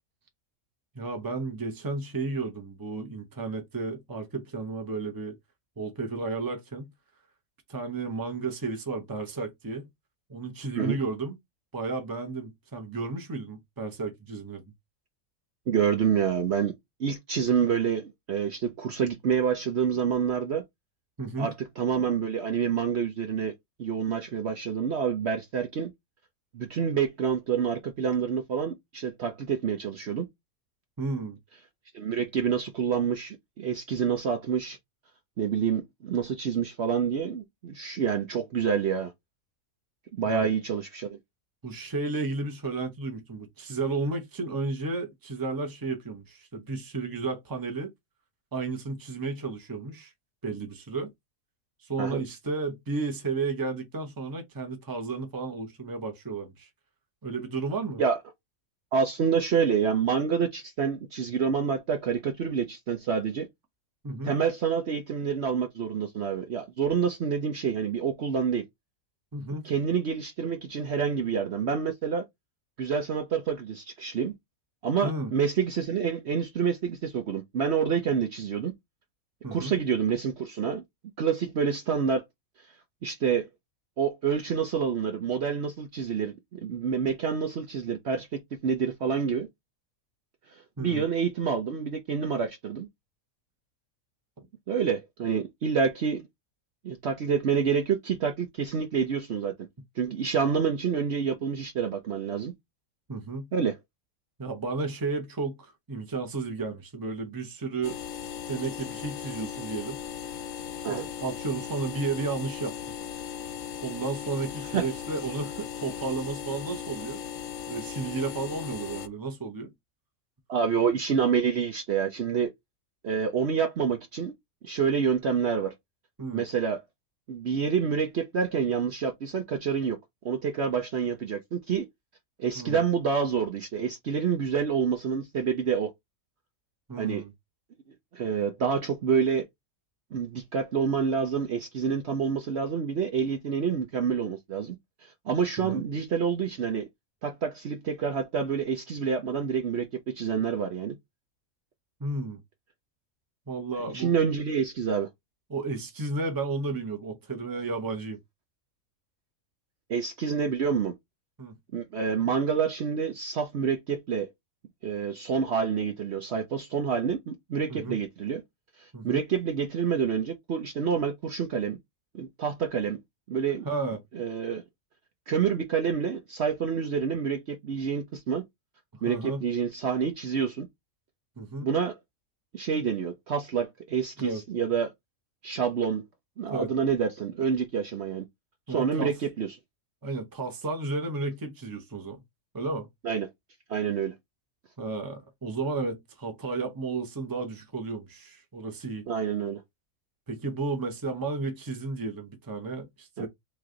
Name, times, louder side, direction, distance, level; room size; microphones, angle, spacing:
voice 1, 0.9-5.4 5.8-6.9 7.7-9.9 10.3-11.4 11.7-14.6 21.2-21.5 31.0-31.4 40.2-40.5 41.6-47.9 48.5-50.1 50.4-51.1 51.8-56.7 57.2-58.0 64.0-64.3 69.3-69.6 75.0-75.3 79.4-79.7 90.8-91.0 94.4-94.5 103.1-103.5 104.4-108.0 108.5-110.0 110.9-112.9 113.8-117.2 117.7-119.7 126.2-126.4 132.5-132.8 136.9-137.3 145.6-145.8 152.0-152.4 153.5-154.1 155.5-158.2 161.4-161.6 167.7-168.0 168.9-169.2 173.6-174.0 179.1-179.4 181.4-181.7 184.2-184.4 186.5-186.7 188.7-189.1 190.0-192.2 192.5-192.9 194.8-199.1 200.3-203.3, right 3 dB, 20° right, 0.8 m, -33 dB
voice 2, 15.7-16.7 17.0-20.6 21.4-23.5 23.8-25.9 26.5-30.3 31.9-34.8 35.4-39.1 40.1-41.2 52.0-52.2 58.0-58.2 58.9-63.5 64.2-68.6 69.6-72.2 72.8-74.3 74.8-78.7 79.5-80.8 81.2-82.2 83.0-83.5 84.0-88.3 88.6-89.5 90.8-92.9 94.7-96.2 96.8-99.5 100.0-102.5 103.5-103.8 110.8-111.1 114.7-114.8 120.5-122.5 123.0-124.3 124.6-125.7 126.3-126.8 127.3-130.0 130.2-131.9 132.4-135.9 136.9-137.2 138.1-139.4 140.1-144.8 145.0-146.9 147.2-149.9 150.2-151.0 153.9-155.1 159.9-160.9 161.7-164.3 164.8-168.4 168.8-171.8 172.1-173.0 173.3-173.7 174.1-174.6 175.3-178.4 179.0-180.7 181.6-181.9 182.5-184.9 185.4-186.0 186.4-188.2 188.7-189.5 193.0-193.3 193.7-194.1 199.1-199.6 203.2-203.3, right 7 dB, 55° right, 0.9 m, -27 dB
sound 1, 107.8-119.1, left 8 dB, 70° left, 1.0 m, -38 dB
3.3 x 3.3 x 3.7 m
omnidirectional pair, 1.5 m